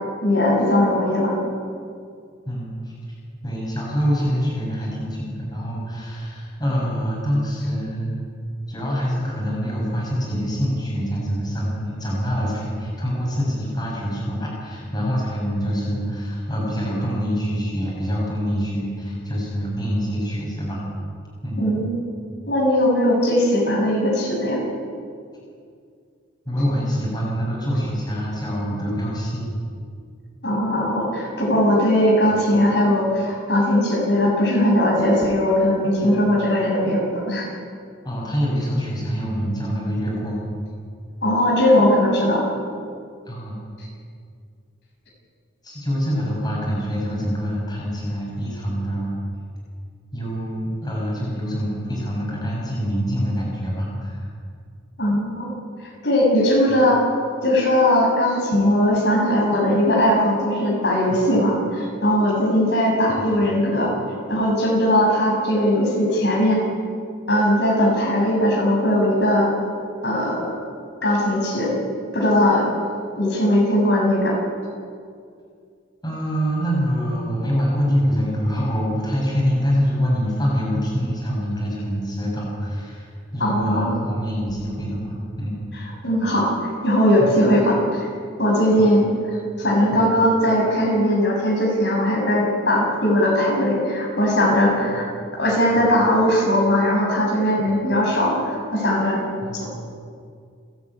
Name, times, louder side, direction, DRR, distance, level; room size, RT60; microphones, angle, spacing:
voice 1, 0.2-1.4 21.6-22.0 22.5-24.6 30.4-37.5 41.2-42.4 55.0-55.6 56.0-57.0 57.4-63.9 64.3-66.6 67.3-69.5 70.0-70.5 71.0-71.7 72.1-72.7 73.2-74.3 83.4-83.9 86.0-88.1 88.4-89.1 89.6-95.0 95.4-99.2, left 1 dB, 60° left, -2 dB, 7.0 m, -19 dB
voice 2, 2.5-3.2 3.4-8.2 8.7-20.8 21.4-21.7 26.5-29.5 32.3-32.4 36.0-36.2 38.0-40.5 43.3-43.6 45.6-49.1 50.1-54.3 56.7-56.8 61.1-61.2 63.1-63.2 76.0-85.6 87.2-87.4 88.7-89.0 89.9-90.1 94.9-95.0 95.8-95.9 97.7-97.8 99.4-99.7, equal, 20° left, -4 dB, 7.5 m, -25 dB
29.0 x 12.5 x 9.8 m, 2.3 s
head